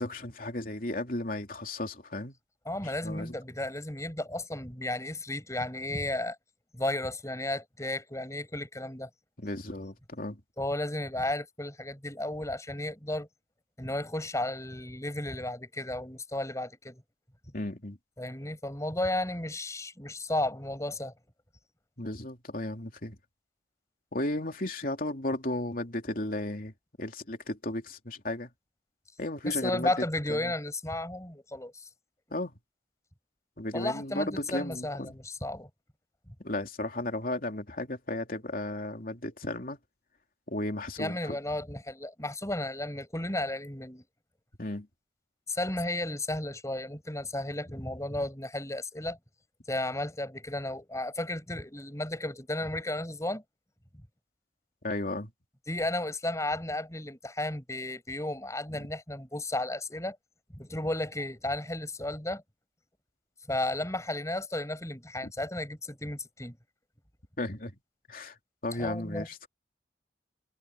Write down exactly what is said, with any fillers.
introduction في حاجة زي دي قبل ما يتخصصوا، فاهم؟ اه، ما لازم هو يبدأ بده، لازم يبدأ اصلا يعني ايه ثريت، ويعني ايه فيروس، ويعني ايه اتاك، ويعني ايه كل الكلام ده. بالظبط اه. فهو لازم يبقى عارف كل الحاجات دي الأول عشان يقدر ان هو يخش على الليفل اللي بعد كده او المستوى اللي بعد كده. م- م. فاهمني؟ فالموضوع يعني مش مش صعب، الموضوع سهل. بالظبط اه يا عم فين. ومفيش يعتبر برضو مادة ال ال selected topics مش حاجة، هي مفيش لسه غير بعت مادة. فيديوهين هنسمعهم وخلاص. اه والله فيديوهين حتى مادة برضو سلمى تلم. سهلة مش صعبة. لا الصراحة أنا لو هقدر من حاجة فهي تبقى مادة سلمى يا عم ومحسوب. نبقى نقعد نحل محسوب، انا لما كلنا قلقانين منه. مم. سلمى هي اللي سهلة شوية، ممكن اسهلك الموضوع، نقعد نحل أسئلة زي ما عملت قبل كده انا و... فاكر التر- المادة كانت بتدينا امريكان اناليسيس واحد. أيوة. دي انا واسلام قعدنا قبل الامتحان ب... بيوم، قعدنا ان احنا نبص على الاسئله. قلت له بقول لك ايه، تعال نحل السؤال ده. فلما حليناه يا اسطى لقيناه في الامتحان، ساعتها انا جبت ستين من ستين. طب يا اه عم والله. قشطة.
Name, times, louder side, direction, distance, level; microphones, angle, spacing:
voice 1, 0.0-2.4 3.0-3.3 9.4-10.4 17.5-18.0 22.0-23.2 24.1-26.7 27.0-28.5 29.2-29.9 30.3-30.5 32.3-32.5 33.6-35.2 36.4-39.8 40.5-41.4 44.6-44.9 54.8-55.3 58.7-58.9 65.2-65.3 67.4-67.7 68.1-68.3 68.6-69.5, left 1 dB, 55° left, 3.1 m, -34 dB
voice 2, 2.7-6.4 6.7-9.1 10.6-13.3 13.8-17.0 18.2-21.1 29.5-31.9 33.7-35.7 41.0-44.0 45.5-49.2 49.7-53.4 55.7-60.2 60.5-62.4 63.5-66.6 68.8-69.3, left 1 dB, 20° left, 7.1 m, -33 dB
head